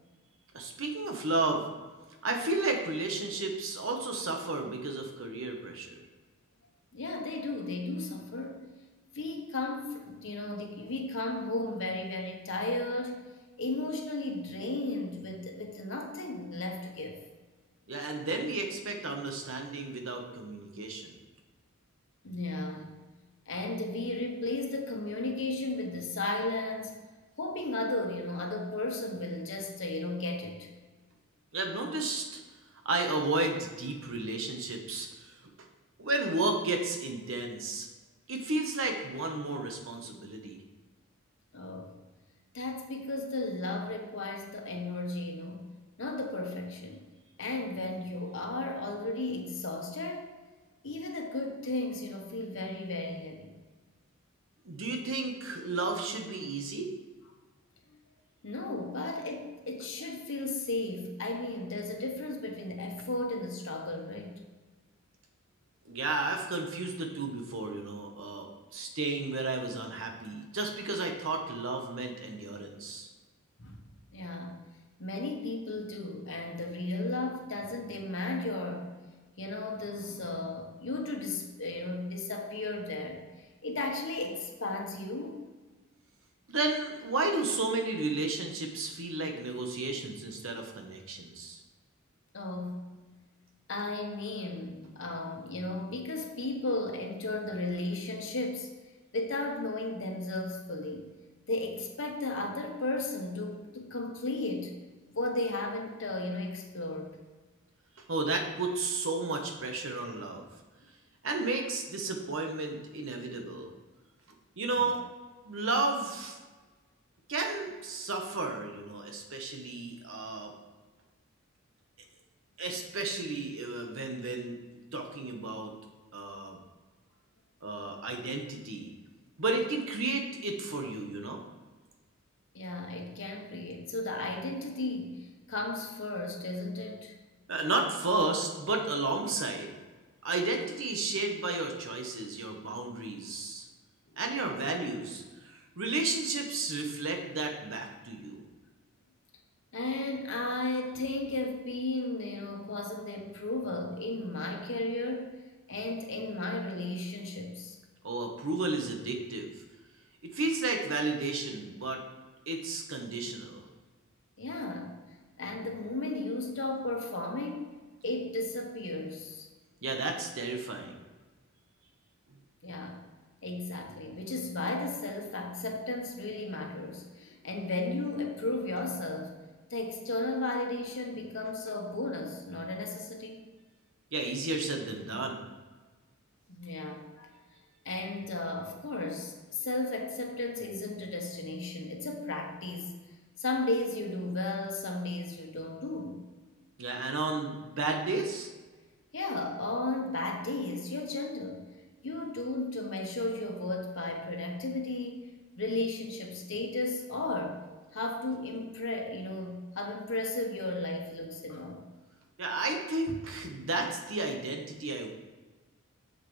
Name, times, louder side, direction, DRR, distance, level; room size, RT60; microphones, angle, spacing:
voice 1, 0.5-1.7 2.2-6.0 17.9-21.1 31.5-32.4 32.8-35.7 36.0-37.9 38.3-40.6 54.6-56.9 65.8-73.1 86.5-91.6 108.0-110.4 111.2-113.7 114.6-115.0 115.5-116.4 117.3-120.5 122.6-125.7 126.1-126.6 127.6-128.9 129.4-131.4 137.5-139.7 140.2-143.7 144.2-148.4 158.0-159.5 160.2-162.0 162.5-163.6 169.8-170.9 184.1-185.4 196.8-198.5 212.4-215.1, right 3 dB, 70° right, 3 dB, 1.1 m, -33 dB
voice 2, 6.9-8.7 9.1-13.2 13.6-17.2 22.2-22.9 23.5-27.1 27.4-30.7 41.5-41.9 42.5-45.7 46.0-47.0 47.4-50.3 50.8-53.5 57.9-58.0 58.4-64.3 73.6-73.8 74.1-74.6 75.0-78.9 79.4-83.2 83.6-85.4 92.3-92.9 93.7-98.7 99.1-101.1 101.5-104.7 105.1-107.2 114.8-114.9 132.5-137.1 149.7-155.3 155.7-157.8 164.4-165.0 165.4-167.7 168.0-169.5 172.6-173.0 173.4-179.4 179.7-183.4 186.5-187.3 187.8-193.0 193.4-196.2 199.1-201.6 202.0-207.6 207.9-211.8, left 2 dB, 65° left, 2 dB, 1.1 m, -35 dB
8.1 x 6.6 x 3.3 m, 1.3 s
head